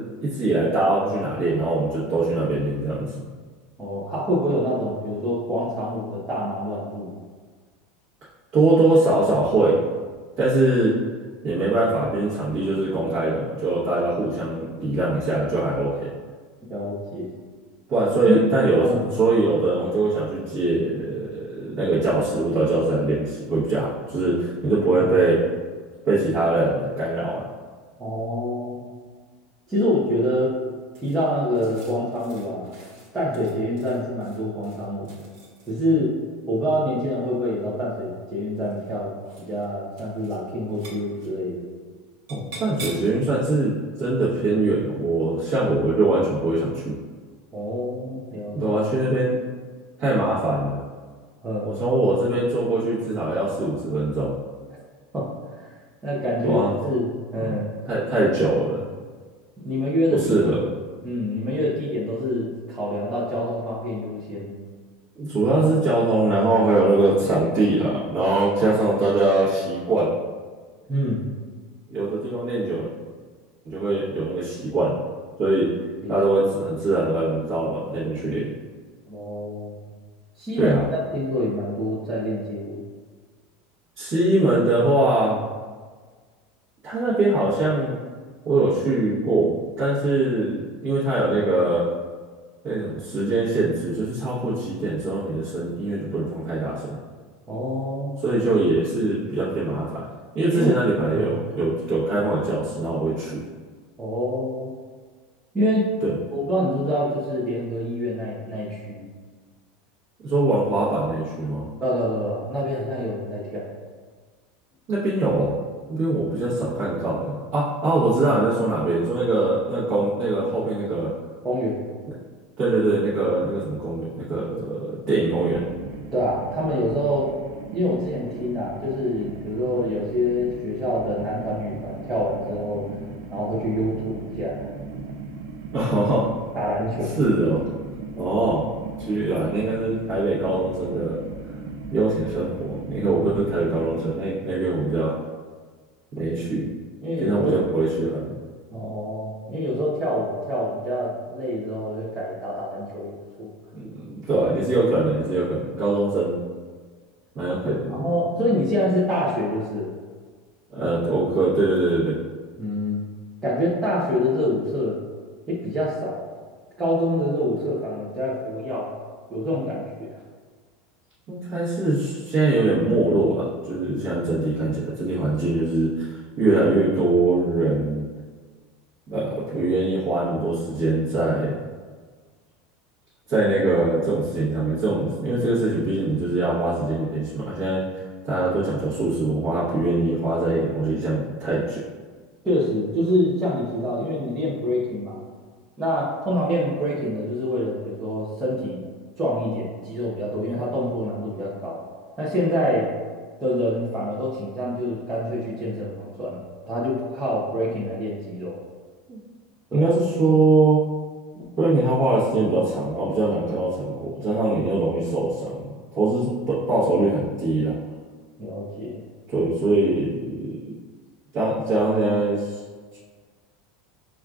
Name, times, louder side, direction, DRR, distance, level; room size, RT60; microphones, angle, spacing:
voice 1, 0.2-3.1 8.5-9.8 10.4-10.9 11.4-16.1 17.9-25.4 26.0-27.5 42.3-46.9 48.5-49.4 50.0-50.8 51.6-54.3 56.4-56.7 57.8-58.8 60.1-60.7 65.1-70.1 71.9-72.9 73.6-75.0 75.4-75.7 76.1-78.5 80.5-80.8 84.0-85.4 86.8-87.9 88.4-91.8 92.6-97.0 98.2-100.0 100.3-103.4 106.0-106.1 110.2-111.7 114.9-115.5 115.9-121.1 122.6-125.6 135.7-136.3 137.2-137.6 138.2-138.6 139.0-141.2 141.9-145.1 146.1-146.7 147.2-148.4 153.7-156.4 157.3-157.9 160.7-162.2 171.3-178.0 179.1-181.6 183.3-191.8 209.1-209.2 209.7-210.8 211.6-217.7 219.3-220.7 221.3-222.6 222.9-223.0, right 2 dB, 35° right, -11 dB, 1.0 m, -22 dB
voice 2, 3.8-7.1 16.7-17.3 18.3-18.4 18.8-19.1 25.0-25.1 28.0-28.9 29.7-30.5 31.0-32.7 33.1-35.1 35.7-36.1 36.5-39.1 39.4-41.6 47.5-48.6 51.4-51.7 55.1-55.3 55.6-55.7 56.0-57.7 59.6-60.3 61.0-64.5 70.9-71.2 76.0-76.2 79.1-79.8 80.4-82.8 97.5-98.2 100.5-100.8 101.1-101.3 104.0-104.7 105.5-105.9 106.3-109.0 111.8-113.6 121.4-121.9 126.1-127.3 127.7-132.8 133.3-134.7 136.5-137.1 138.2-138.3 143.2-143.4 147.0-147.6 148.7-153.5 157.7-159.9 162.6-163.0 163.4-165.0 165.5-166.2 166.8-168.9 169.3-170.1 192.4-195.2 195.8-198.9 199.2-201.8 202.2-202.9 203.4-206.4 206.7-208.6 209.7-209.8 218.4-219.0, left 1 dB, 15° right, -8 dB, 0.6 m, -26 dB
buttering toast, 30.9-36.0 37.2-37.8 38.5-38.9 39.2-39.6 39.9-40.4 40.6-41.3 42.3-43.2, right 3 dB, 50° right, 1.1 m, -43 dB
sound 1, 125.5-144.2, right 4 dB, 80° right, 0.4 m, -37 dB
6.1 x 2.4 x 2.4 m, 1.5 s
supercardioid pair, 175°, 0 cm